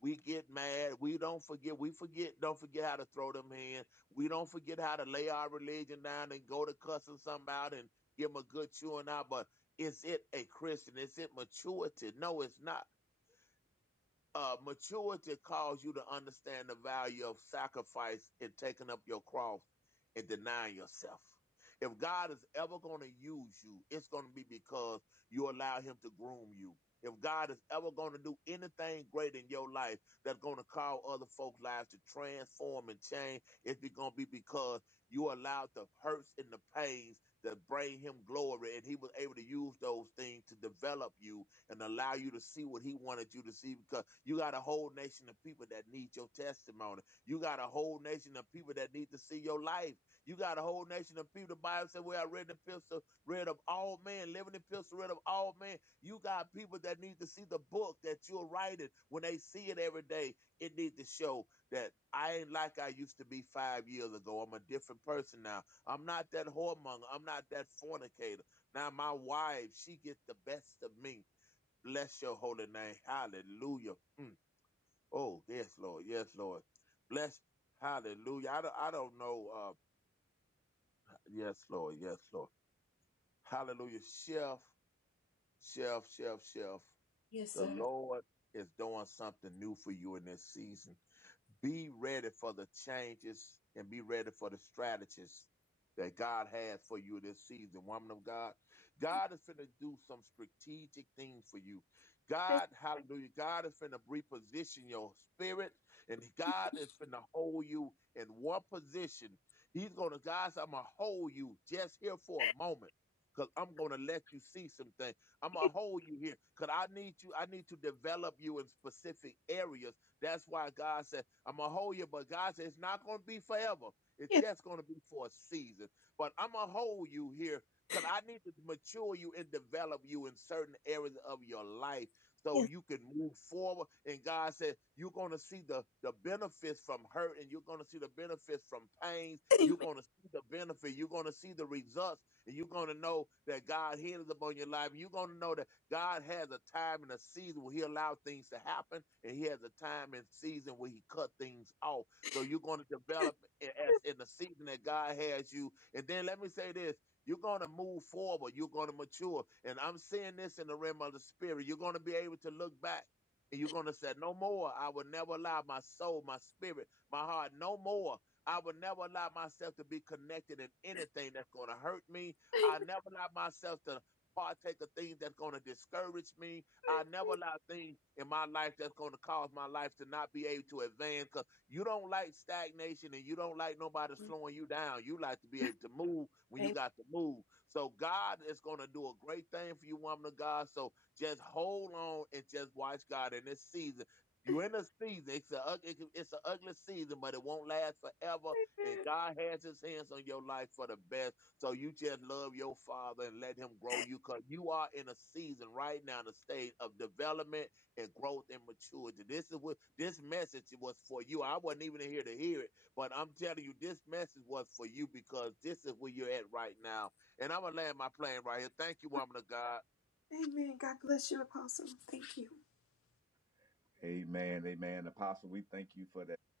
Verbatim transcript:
We get mad. We don't forget. We forget. Don't forget how to throw them hands. We don't forget how to lay our religion down and go to cussing something out and give them a good chewing out. But is it a Christian? Is it maturity? No, it's not. Uh, maturity calls you to understand the value of sacrifice and taking up your cross and denying yourself. If God is ever going to use you, it's going to be because you allow him to groom you. If God is ever going to do anything great in your life that's going to cause other folks' lives to transform and change, it's going to be because you allowed the hurts and the pains that bring him glory, and he was able to use those things to develop you and allow you to see what he wanted you to see, because you got a whole nation of people that need your testimony. You got a whole nation of people that need to see your life. You got a whole nation of people. The Bible said, "Where I read the epistle, read of all men, living the epistle, read of all men." You got people that need to see the book that you're writing. When they see it every day, it needs to show that I ain't like I used to be five years ago. I'm a different person now. I'm not that whoremonger. I'm not that fornicator. Now my wife, she gets the best of me. Bless your holy name. Hallelujah. Mm. Oh, yes, Lord. Yes, Lord. Bless. Hallelujah. I don't, I don't know. Uh, yes, Lord. Yes, Lord. Hallelujah. Chef, chef, chef, chef. Yes, sir. The Lord is doing something new for you in this season. Be ready for the changes and be ready for the strategies that God has for you this season, woman of God. God is going to do some strategic things for you. God, hallelujah, God is going to reposition your spirit, and God is going to hold you in one position. He's going to, guys, I'm going to hold you just here for a moment, because I'm going to let you see some things. I'm going to hold you here because I need you. I need to develop you in specific areas. That's why God said, I'm going to hold you. But God said, it's not going to be forever. It's yeah. just going to be for a season. But I'm going to hold you here because I need to mature you and develop you in certain areas of your life so yeah. you can move forward. And God said, you're going to see the, the benefits from hurt, and you're going to see the benefits from pains. You're going to see the benefit. You're going to see the results, and you're going to know that God heals upon your life. And you're going to know that God has a time and a season where he allows things to happen, and he has a time and season where he cut things off. So you're going to develop as in the season that God has you. And then let me say this. You're going to move forward. You're going to mature. And I'm seeing this in the realm of the spirit. You're going to be able to look back, and you're going to say, no more. I will never allow my soul, my spirit, my heart, no more. I will never allow myself to be connected in anything that's going to hurt me. I never allow myself to partake of things that's going to discourage me. I never allow things in my life that's going to cause my life to not be able to advance, because you don't like stagnation and you don't like nobody slowing you down. You like to be able to move when you got to move. So God is going to do a great thing for you, woman of God. So just hold on and just watch God in this season. You're in a season. It's a it's an ugly season, but it won't last forever. And God has his hands on your life for the best. So you just love your Father and let him grow you, because you are in a season right now, the state of development and growth and maturity. This is what this message was for you. I wasn't even here to hear it, but I'm telling you, this message was for you, because this is where you're at right now. And I'm going to land my plane right here. Thank you, woman of God. Amen. God bless you, Apostle. Thank you. Amen. Amen. Apostle, we thank you for that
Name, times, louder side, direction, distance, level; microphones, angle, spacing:
voice 1, 0.0-7.9 8.2-9.5 9.8-12.8 14.3-19.6 20.2-21.2 21.6-25.0 25.3-26.7 27.0-30.0 30.2-34.8 35.1-37.1 37.4-41.4 41.7-47.0 47.3-50.0 50.3-53.0 53.3-60.3 60.6-61.4 61.7-68.4 68.7-70.1 70.5-71.2 71.8-74.4 75.1-76.6 77.1-77.4 77.8-79.7 81.1-82.5 83.4-84.6 85.6-86.8 87.5-88.2 88.5-91.3 91.6-95.4 96.0-105.1 105.4-109.4 109.7-112.9 113.3-115.1 115.4-119.9 120.2-123.9 124.2-125.9 126.2-127.6 127.9-132.1 132.4-139.4 139.7-140.0 140.3-142.2 142.5-153.3 153.6-154.1 154.4-157.0 157.3-163.0 163.5-166.9 167.1-168.2 168.5-172.3 172.6-174.0 174.4-181.4 181.7-187.4 187.7-190.9 191.2-194.2 194.4-198.6 198.8-207.7 208.0-217.1 217.4-219.8, left 2 dB, 10° left, 0.7 m, -44 dB
voice 2, 87.3-87.8 102.5-102.6 112.4-112.5 115.6-115.7 124.3-124.4 127.9-128.1 132.5-132.7 139.5-139.7 152.3-152.4 153.2-153.3 153.9-154.0 170.9-171.0 172.5-172.8 176.8-177.4 184.2-184.3 185.6-185.7 186.6-186.7 194.5-194.6 198.5-199.1 203.9-204.0 220.3-222.5, left 6 dB, 80° left, 0.5 m, -34 dB
voice 3, 223.9-226.4, right 1 dB, 20° right, 1.7 m, -44 dB
head